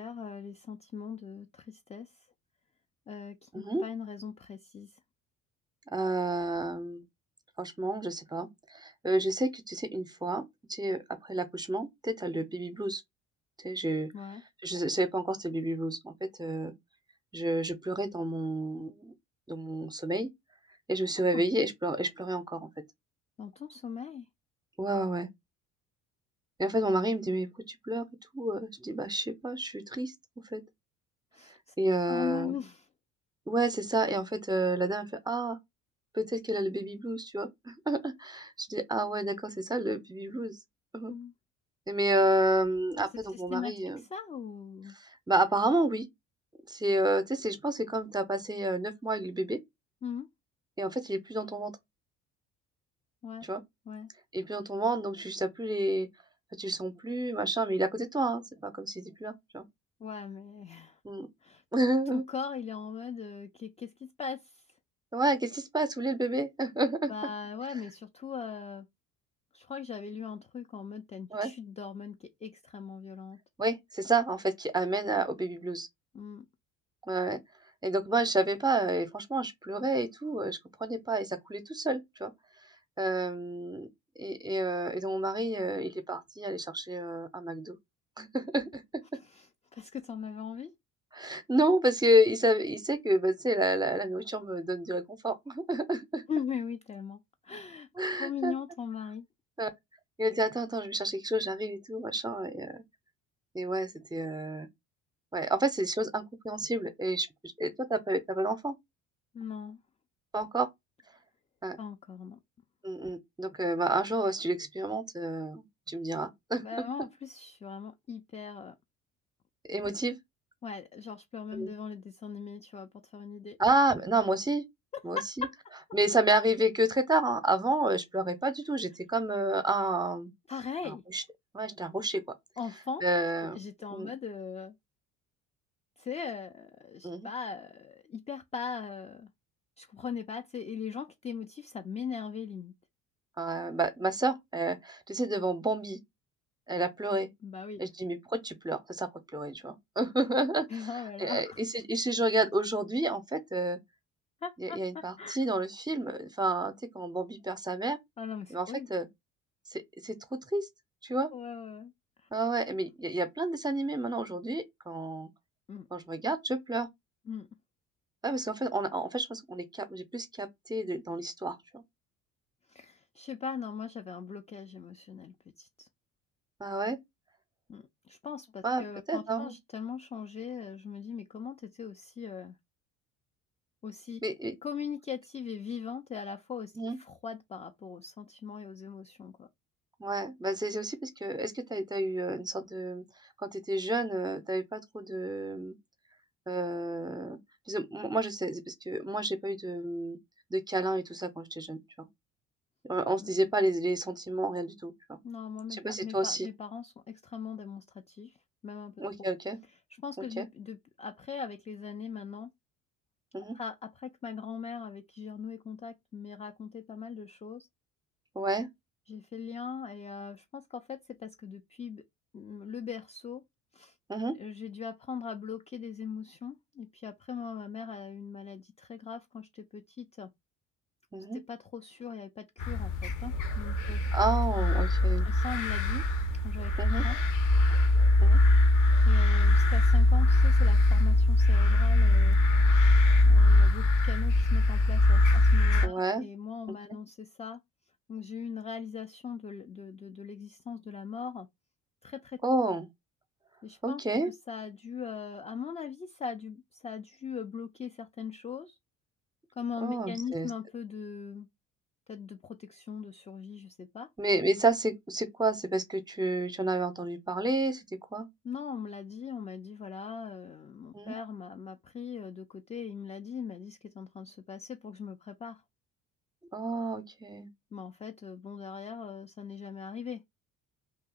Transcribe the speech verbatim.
Heu, les sentiments de tristesse, heu, qui Mmh n'ont pas mh. une raison précise. Hem, franchement, je sais pas. Heu, je sais que, tu sais, une fois, tu sais, heu, après l'accouchement, tu sais, tu as le baby blues. Tu sais, je Ouais. je savais pas encore c'était le baby blues. En fait, heu, je je pleurais dans mon dans mon sommeil et je me suis Oh! réveillée et je pleu et je pleurais encore, en fait. Dans ton sommeil? Ouais, ouais, ouais. Et en fait, mon mari il me dit: «Mais pourquoi tu pleures et tout, heu?» Je dis: «Bah, je sais pas, je suis triste, en fait». C'est Et heu charmant. ouais, c'est ça et en fait, heu, la dame elle fait: «Ah, peut-être qu'elle a le baby blues», tu vois? Je dis: «Ah ouais, d'accord, c'est ça le baby blues?» mais hem, Et c'est après donc mon mari, systématique heu ça ou? bah, apparemment oui. C'est, heu, tu sais, c'est je pense c'est comme tu as passé, heu, neuf mois avec le bébé Mmh mh. et en fait, il est plus dans ton ventre. Ouais, Tu vois? ouais. Il est plus dans ton ventre donc tu tu as plus les enfin, tu le sens plus machin, mais il est à côté de toi, hein, c'est pas comme s'il était plus là, tu vois? Ouais, mais Mmh. ton ton corps, il est en mode, heu: «Qu'est qu'est-ce qui se passe?» Ouais, qu'est-ce qui se passe? Où il est le bébé? Bah, ouais, mais surtout, heu, je crois que j'avais lu un truc en mode tu as une Ouais. chute d'hormones qui est extrêmement violente. Oui, c'est ça, en fait, qui amène à au baby blues. Mmh. Ouais, ouais et donc moi, je savais pas, heu et franchement, je pleurais et tout, heu, je comprenais pas et ça coulait tout seul, tu vois? Hem et et heu et donc mon mari, heu, il est parti aller chercher, heu, un McDo. Parce que tu en avais envie? Non, parce qu'il savait il sait que, bah, tu sais, la la la nourriture me donne du réconfort. Mais oui, tellement. Trop mignon ton mari. Ouais. Il a dit: «Attends, attends, je vais chercher quelque chose, j'arrive et tout machin» et heu et ouais, c'était, heu ouais, en fait, c'est des choses incompréhensibles et je j et toi, tu as pas tu as pas d'enfant? Non. Pas encore? Ouais. Pas encore, non. Mmh mh. Donc heu, bah, un jour, si tu l'expérimentes, heu, tu me diras. Bah, moi, en plus, je suis vraiment hyper, heu Émotive? ouais, genre, je pleure même Mmh. devant les dessins animés, tu vois, pour te faire une idée. Ah! Bah, non, moi aussi, moi aussi. Mais ça m'est arrivé que très tard, hein. Avant, heu, je pleurais pas du tout, j'étais comme, heu, un un Pareil! rocher. Ouais, j'étais un rocher, quoi. Enfant, Heu, j'étais en mmh. mode, heu tu sais, heu, je sais Mmh mh. pas, heu, hyper pas, heu je comprenais pas, tu sais et les gens qui étaient émotifs, ça m'énervait limite. Ouais, bah, ma sœur, heu, tu sais, devant Bambi, elle a pleuré Bah, oui. et je dis: «Mais pourquoi tu pleures? Ça sert à quoi de pleurer?» tu vois? Oh là Et là. et et si et si je regarde aujourd'hui, en fait, heu, il y a il y a une partie dans le film, heu, enfin, tu sais, quand Bambi perd sa mère, Ah non, mais mais c'est en fait, horrible. heu, c'est c'est trop triste, tu vois? Ouais, ouais, ouais. Ouais, ouais, mais il y a il y a plein de dessins animés maintenant aujourd'hui, quand Mmh. quand je regarde, je pleure. Mmh. Ouais, parce qu'en fait, on a en fait, je pense qu'on est cap j'ai plus capté de dans l'histoire, tu vois? Je sais pas, non, moi, j'avais un blocage émotionnel petite. Ah ouais? Mmh. Je pense parce Ouais, que peut-être, franchement, hein. j'ai tellement changé, heu, je me dis: «Mais comment tu étais aussi, heu» «aussi Mais et communicative et vivante et à la fois aussi Mmh. froide par rapport aux sentiments et aux émotions, quoi?» Ouais, bah, c'est c'est aussi parce que est-ce que tu as tu as eu, heu, une sorte de quand tu étais jeune, heu, tu avais pas trop de, mmh, heu, parce que m moi, je sais, c'est parce que moi, j'ai pas eu de, mmh, de câlins et tout ça quand j'étais jeune, tu vois? On on se Mmh. disait pas les les sentiments, rien du tout, tu vois? Non, moi, Je mes sais pas pa si mes toi pa aussi? mes parents sont extrêmement démonstratifs, même un peu OK, trop. OK. Je pense que OK. dep dep après, avec les années maintenant, Mmh mh. après après que ma grand-mère, avec qui j'ai renoué contact, m'ait raconté pas mal de choses Ouais. j'ai fait le lien et heu, je pense qu'en fait, c'est parce que depuis b mmh, le berceau, Mmh mh. heu, j'ai dû apprendre à bloquer des émotions et puis après, moi, ma mère a eu une maladie très grave quand j'étais petite. On Mmh mh. s'était pas trop sûrs, il y avait pas de cure, en fait, hein, donc heu Ah! OK. et ça, on me l'a dit quand j'avais Mmh quatre mh. ans Mmh mh. et heu, jusqu'à cinq ans, tu sais, c'est la formation cérébrale, heu heu, il y a beaucoup de canaux qui se mettent en place à à ce moment-là Ouais. et moi, on m'a OK. annoncé ça, donc j'ai eu une réalisation de l de de de l'existence de la mort très, très tôt Oh! et je pense que OK. ça a dû, heu, à mon avis, ça a dû ça a dû, heu, bloquer certaines choses, comme un Oh, c'est mécanisme un c'est peu de peut-être de protection, de survie, je sais pas. Mais mais ça, c'est c'est quoi? C'est parce que tu tu en avais entendu parler? C'était quoi? Non, on me l'a dit, on m'a dit: «Voilà, heu, mon Mmh. père m'a m'a pris, heu, de côté et il me l'a dit, il m'a dit ce qui était en train de se passer pour que je me prépare». Oh! OK. Mais en fait, heu, bon derrière, heu, ça n'est jamais arrivé.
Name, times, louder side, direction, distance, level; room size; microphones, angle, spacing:
voice 1, 0.0-2.3 3.1-5.0 14.1-14.4 21.3-21.4 23.4-24.3 31.3-31.7 32.1-32.9 41.1-41.3 43.3-45.0 50.0-50.3 53.2-53.4 53.9-54.1 60.0-61.0 61.4-61.6 62.1-64.6 67.1-68.9 69.5-73.4 76.1-76.5 89.2-90.7 96.3-97.9 98.2-99.3 109.3-109.8 111.8-112.4 116.6-118.7 120.6-123.6 124.9-125.6 130.5-131.0 132.6-133.0 133.5-134.8 136.0-139.3 139.8-142.7 147.4-147.9 150.7-151.6 154.4-154.8 155.2-155.5 158.2-158.9 161.3-161.9 165.7-165.9 167.3-167.5 172.7-175.9 177.7-182.5 183.8-184.2 184.6-189.5 203.2-203.3 205.2-208.4 208.6-208.9 210.0-212.5 213.5-217.7 219.1-222.0 222.3-223.4 223.7-223.9 224.4-230.3 231.3-234.0 235.2-236.0 236.4-236.7 237.0-237.2 239.1-242.4 243.3-247.6 248.1-251.5 252.0-252.4 253.6-258.8 259.6-261.5 262.1-264.1 268.4-275.6 277.7-280.2, left 6 dB, 15° left, 0.3 m, -40 dB
voice 2, 5.9-7.0 7.6-10.4 10.7-13.0 13.6-14.1 14.6-16.7 17.3-19.1 19.5-20.3 20.9-22.7 24.8-25.3 26.6-28.0 28.3-30.1 30.5-30.6 31.8-32.6 33.5-35.6 36.1-40.6 40.9-41.1 41.9-44.0 45.0-46.1 46.7-49.6 50.8-51.7 53.4-53.6 54.3-56.1 56.6-59.7 61.0-61.3 61.7-62.2 65.1-67.1 71.3-71.5 73.6-75.9 77.1-77.4 77.8-82.3 83.0-83.9 84.2-87.8 88.2-89.0 91.1-96.2 98.0-98.5 99.6-99.7 100.2-102.8 103.5-104.7 105.3-107.3 107.6-108.7 110.3-110.7 111.6-111.8 112.8-117.1 119.7-120.2 121.5-121.7 123.6-124.6 125.0-125.5 125.9-130.3 130.8-131.2 131.5-132.2 133.0-133.6 133.9-134.1 137.0-137.3 143.4-146.0 146.7-147.3 147.8-150.7 151.2-153.8 154.6-158.0 158.5-159.1 159.7-160.7 161.0-161.3 162.3-165.3 165.9-166.9 168.2-171.8 176.6-177.0 178.6-179.5 184.2-184.5 186.7-187.0 190.0-193.0 193.4-195.8 196.5-197.4 197.7-200.2 200.5-202.1 202.8-205.2 205.7-206.5 209.0-209.6 210.2-210.5 213.3-213.6 218.3-218.7 224.1-224.3 231.1-231.4 234.1-235.3 236.8-237.0 238.2-238.4 245.8-246.2 252.4-252.9 253.8-254.3 259.8-260.5 264.2-267.8 268.1-268.3 270.9-271.2 276.5-277.5, right 1 dB, 10° right, 0.7 m, -30 dB
sound 1, 232.6-245.9, left 2 dB, 45° left, 0.7 m, -22 dB
2.7 x 2.7 x 3.8 m
figure-of-eight pair, 55°, 41 cm